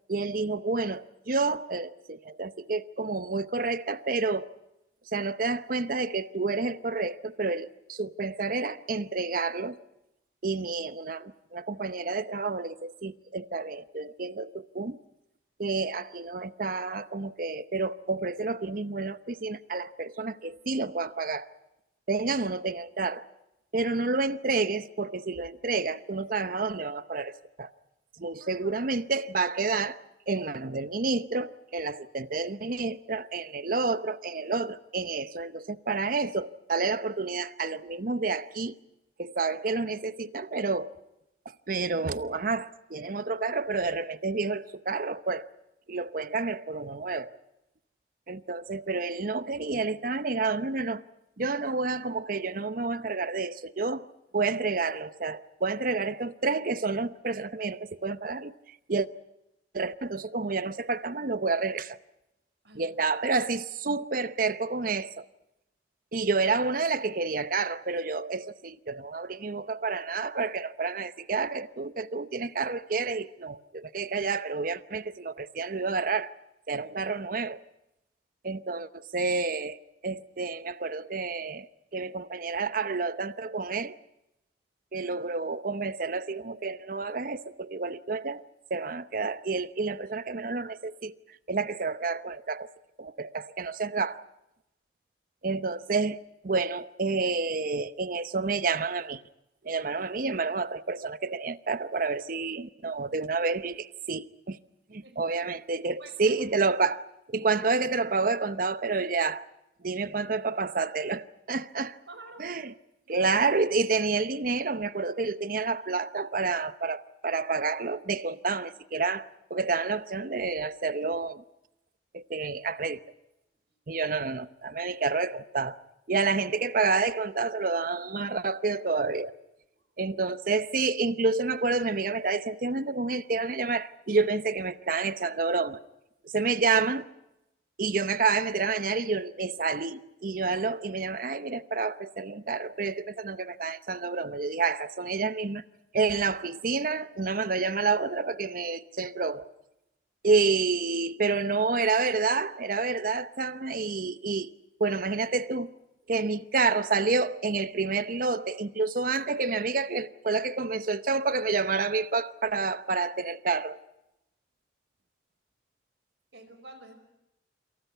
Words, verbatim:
Y él dijo, bueno, yo, eh, sí, gente así que como muy correcta, pero, o sea, no te das cuenta de que tú eres el correcto, pero él, su pensar era entregarlos. Y mi, una, una compañera de trabajo le dice, sí, está bien, yo entiendo tu punto, que aquí no está como que, pero ofrécelo aquí mismo en la oficina a las personas que sí lo puedan pagar, tengan o no tengan carro, pero no lo entregues, porque si lo entregas, tú no sabes a dónde van a parar esos carros. Muy seguramente va a quedar en manos del ministro, en el asistente del ministro, en el otro, en el otro, en eso. Entonces, para eso, dale la oportunidad a los mismos de aquí, que saben que los necesitan, pero, pero, ajá, tienen otro carro, pero de repente es viejo su carro, pues, y lo pueden cambiar por uno nuevo. Entonces, pero él no quería, él estaba negado, no, no, no, yo no voy a, como que yo no me voy a encargar de eso, yo voy a entregarlo, o sea, voy a entregar estos tres que son las personas que me dijeron que sí pueden pagarlo, y el resto, entonces, como ya no hace falta más, los voy a regresar. Y estaba, pero así súper terco con eso. Y yo era una de las que quería carros, pero yo, eso sí, yo no abrí mi boca para nada, para que no fueran a decir que, ah, que tú, que tú tienes carro y quieres, y no, yo me quedé callada, pero obviamente si me ofrecían lo iba a agarrar, o sea, era un carro nuevo. Entonces, este, me acuerdo que, que mi compañera habló tanto con él, que logró convencerlo así como que no hagas eso, porque igualito allá se van a quedar, y, él, y la persona que menos lo necesita es la que se va a quedar con el carro, así que como que casi que no seas gafo. Entonces, bueno, eh, en eso me llaman a mí, me llamaron a mí, llamaron a otras personas que tenían carro para ver si, no, de una vez yo dije, sí, obviamente, dije, sí, y te lo pago, y cuánto es que te lo pago de contado, pero ya, dime cuánto es para pasártelo. Claro, y, y tenía el dinero, me acuerdo que yo tenía la plata para, para, para pagarlo de contado, ni siquiera, porque te dan la opción de hacerlo este, a crédito. Y yo, no, no, no, dame mi carro de contado. Y a la gente que pagaba de contado se lo daban más rápido todavía. Entonces, sí, incluso me acuerdo, mi amiga me estaba diciendo, estoy hablando con él, te van a llamar. Y yo pensé que me estaban echando broma. Entonces me llaman y yo me acababa de meter a bañar y yo me salí. Y yo hablo y me llaman, ay, mira, es para ofrecerle un carro. Pero yo estoy pensando que me estaban echando broma. Yo dije, ah, esas son ellas mismas. En la oficina, una mandó a llamar a la otra para que me echen broma. Y, pero no, era verdad, era verdad, Sama, y, y bueno, imagínate tú que mi carro salió en el primer lote, incluso antes que mi amiga, que fue la que convenció al chavo para que me llamara a mí para, para, para tener carro.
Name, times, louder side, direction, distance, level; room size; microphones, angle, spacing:
voice 1, 0.1-4.5 5.1-9.8 10.4-15.0 15.6-21.5 22.1-23.2 23.7-27.7 28.2-30.0 30.3-38.8 39.2-40.9 41.5-45.5 45.9-47.4 48.3-51.0 51.4-54.1 54.3-59.1 59.7-62.0 62.8-65.2 66.1-76.3 76.7-77.6 78.4-84.0 84.9-88.4 88.7-91.1 91.5-92.7 93.0-94.2 95.4-96.2 96.4-99.2 99.6-104.6 104.9-109.5 109.8-112.0 112.4-112.7 113.1-121.4 122.1-123.0 123.9-125.8 126.1-129.3 130.0-135.8 136.2-137.1 137.8-145.6 145.9-149.5 150.2-154.5 154.8-155.7 156.1-163.8, right 4 dB, 50° right, 0.8 m, -29 dB
voice 2, 28.4-28.8 62.6-62.9 76.8-77.1 105.0-105.3 106.0-106.4 112.1-112.5 113.0-113.4 124.2-124.3 129.7-130.2 166.3-166.9, right 2 dB, 80° right, 5.0 m, -50 dB
28.0 x 27.0 x 5.7 m
head